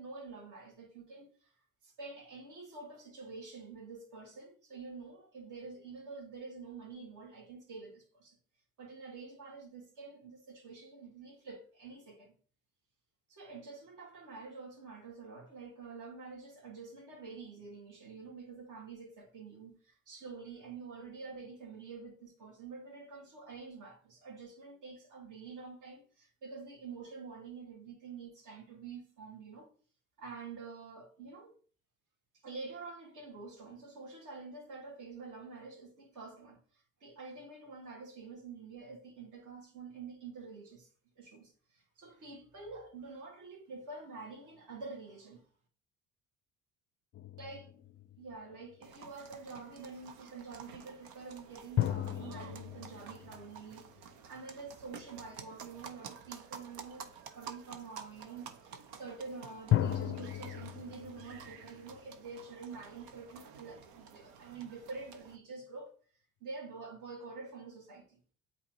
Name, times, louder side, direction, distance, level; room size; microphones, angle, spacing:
voice 1, 0.0-8.4 8.8-12.3 13.3-29.7 30.2-31.6 32.3-40.9 41.2-45.4 47.4-47.8 48.2-57.1 57.3-65.9 66.4-68.2, right 4 dB, 55° right, 2.2 m, -47 dB
sound 1, 47.1-48.8 51.8-54.5 59.7-62.7, left 12 dB, 35° left, 0.4 m, -36 dB
sound 2, 48.8-65.4, right 7 dB, 75° right, 0.9 m, -51 dB
8.1 x 3.1 x 4.5 m
hypercardioid pair, 60°, 37 cm